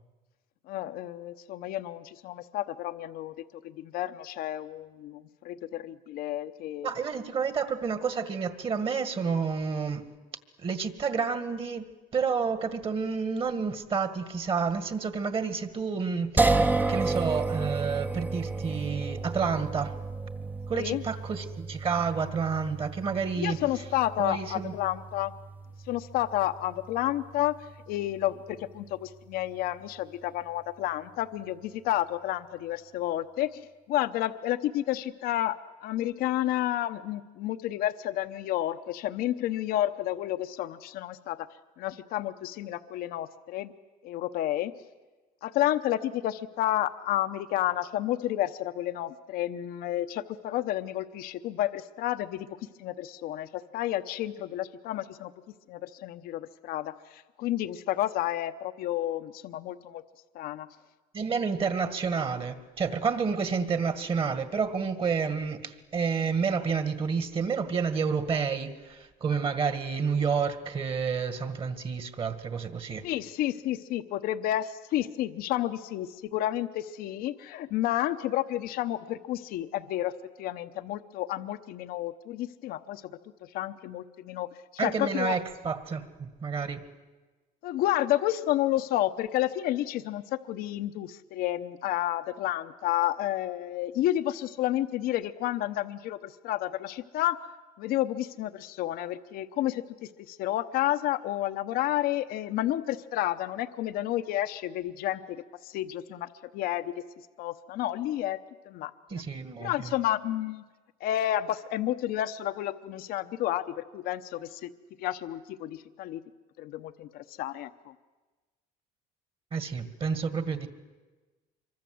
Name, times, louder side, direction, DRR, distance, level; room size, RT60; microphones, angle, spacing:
voice 1, 0.7-6.9 20.7-21.0 23.4-25.3 25.9-27.5 27.9-41.5 41.8-43.7 44.0-44.7 45.4-52.5 52.8-55.3 55.7-60.0 60.3-60.7 73.0-80.1 80.4-83.1 83.4-85.4 87.6-97.4 97.8-106.9 107.4-108.4 108.7-109.2 109.6-110.6 111.0-114.7 115.0-116.2 116.6-117.9, left 13 dB, 70° left, 10 dB, 0.9 m, -31 dB
voice 2, 6.8-10.1 10.6-11.9 12.1-20.0 20.7-23.6 24.2-24.7 61.1-73.0 84.8-86.8 109.1-109.9 119.5-120.7, right 5 dB, 35° right, 11 dB, 2.0 m, -30 dB
sound 1, 16.4-29.4, right 3 dB, 10° right, 0.8 m, -32 dB
26.0 x 23.5 x 7.9 m, 1.2 s
cardioid pair, 120°, 16 cm